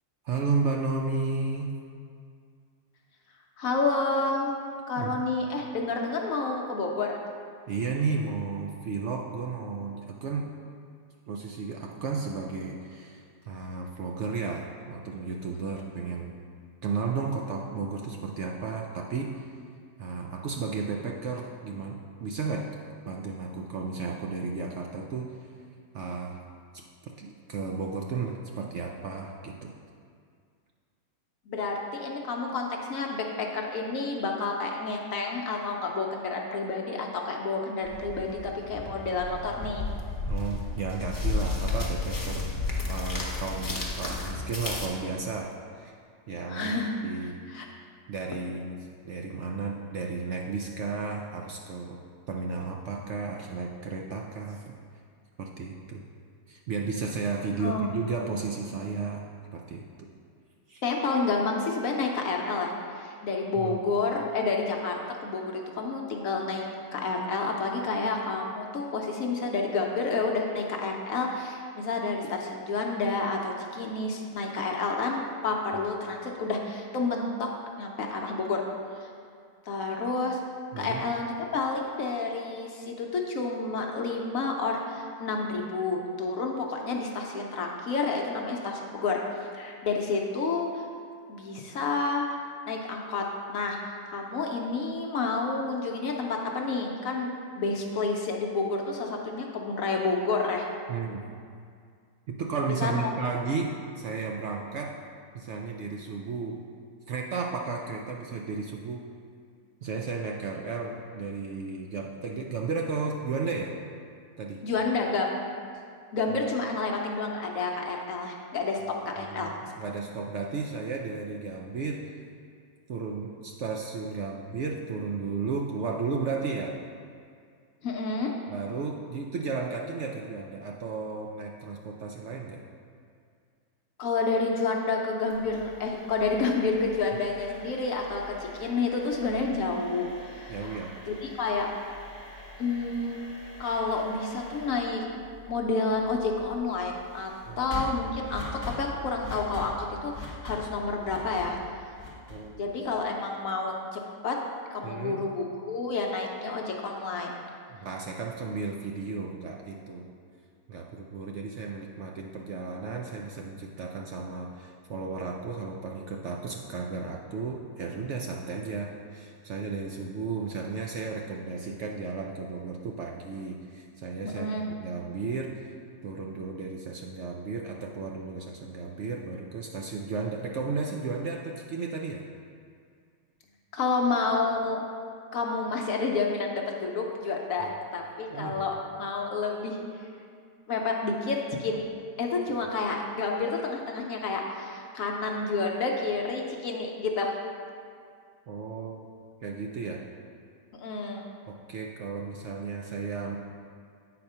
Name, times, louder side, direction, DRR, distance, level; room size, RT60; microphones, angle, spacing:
voice 1, 0.2-1.7 5.0-5.2 7.7-10.5 11.3-16.3 16.8-19.6 20.0-22.7 23.1-25.5 25.9-26.4 26.7-26.8 27.2-29.8 40.3-42.5 42.9-46.0 46.3-46.7 47.0-47.3 48.1-48.8 49.0-52.0 52.3-54.6 55.4-56.0 56.5-59.3 59.5-59.8 60.7-60.8 63.6-63.8 80.7-81.0 100.9-101.2 102.3-105.0 105.3-106.6 107.1-109.0 109.8-113.7 114.4-114.6 116.4-116.5 119.2-122.1 122.9-126.7 128.5-132.6 140.5-140.9 147.5-147.6 152.3-152.7 154.8-155.2 157.7-160.1 160.7-175.7 176.0-182.2 187.6-187.7 188.3-188.6 198.5-199.1 199.4-200.0 201.5-203.4, right 4 dB, 70° right, 1 dB, 0.7 m, -33 dB
voice 2, 3.6-4.5 4.9-7.2 15.7-15.8 31.5-39.9 46.5-47.0 47.5-47.7 57.6-57.9 60.8-66.7 66.9-77.5 77.8-78.7 79.0-79.1 79.7-80.4 80.8-90.8 91.3-92.3 92.6-97.3 97.5-100.7 102.8-103.1 114.6-115.5 116.1-119.7 127.8-128.3 134.0-141.7 142.6-143.2 143.6-145.0 145.5-147.3 147.6-151.8 152.6-154.4 154.7-157.4 174.2-174.7 183.7-184.8 185.3-189.8 190.7-191.8 192.2-197.3 200.8-201.3, left 3 dB, 65° left, 1 dB, 1.0 m, -29 dB
sound 1, 37.8-44.9, left 3 dB, 15° left, 0.8 m, -32 dB
sound 2, 135.3-153.2, left 2 dB, 40° right, 2.1 m, -44 dB
8.6 x 4.2 x 5.4 m, 2.2 s
omnidirectional pair, 1.7 m